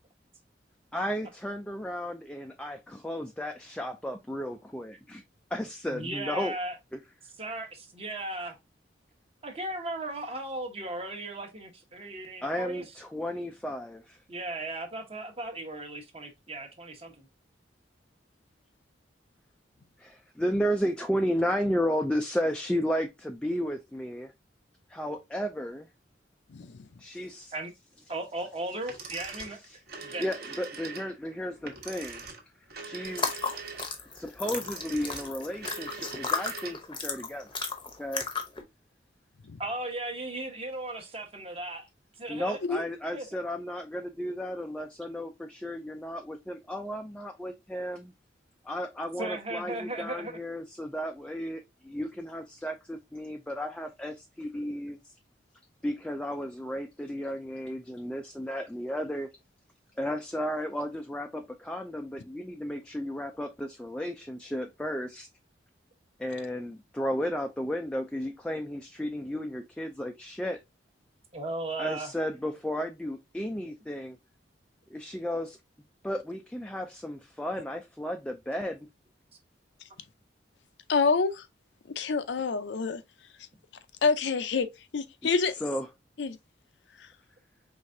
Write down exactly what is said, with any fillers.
I turned around and I closed that shop up real quick. I said, "Nope." Yeah, sorry, yeah. I can't remember how old you are. You're like in your I am twenty-five. Yeah, yeah. I thought I thought you were at least twenty. Yeah, twenty something. Then there's a twenty-nine-year-old that says she'd like to be with me. However, she's and o- o- older. Yeah, I mean. They... Yeah, but, but, here, but here's the thing. She's supposedly in a relationship. The guy thinks that they're together. Okay. Oh yeah, you you, you don't want to step into that. Nope, I, I said I'm not going to do that unless I know for sure you're not with him. Oh, I'm not with him. I, I want to fly you down here so that way you can have sex with me, but I have S T Ds because I was raped at a young age and this and that and the other. And I said, all right, well, I'll just wrap up a condom, but you need to make sure you wrap up this relationship first and throw it out the window because you claim he's treating you and your kids like shit. Well, uh... I said, before I do anything, she goes, but we can have some fun. I flood the bed. Oh, kill. Oh, okay. You just so.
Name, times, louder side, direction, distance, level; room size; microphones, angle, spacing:
voice 1, 0.9-5.2 5.5-6.6 6.9-7.0 12.4-14.2 20.0-24.3 24.9-25.9 27.0-27.5 29.5-29.8 30.2-32.3 32.8-37.5 38.0-38.2 42.3-48.1 48.6-55.0 55.8-59.3 60.0-65.3 66.2-70.6 71.8-74.2 74.9-75.6 76.0-78.9 85.6-85.9, equal, 5° left, 0.3 m, -33 dB
voice 2, 5.9-6.8 7.4-8.6 9.4-12.8 14.3-17.2 27.5-27.7 28.1-29.6 30.0-30.3 39.6-41.9 42.2-42.6 43.1-43.4 49.2-50.3 71.3-72.1, right 2 dB, 30° right, 1.0 m, -36 dB
voice 3, 26.5-26.9 39.4-39.6 42.7-42.8 80.9-81.5 81.9-83.0 84.0-84.7 84.9-85.5 86.2-86.4 87.0-87.1, left 4 dB, 70° left, 0.5 m, -27 dB
sound 1, 28.8-37.0, right 5 dB, 55° right, 1.2 m, -42 dB
sound 2, 33.1-38.6, left 5 dB, 25° left, 0.7 m, -34 dB
4.8 x 3.3 x 2.6 m
head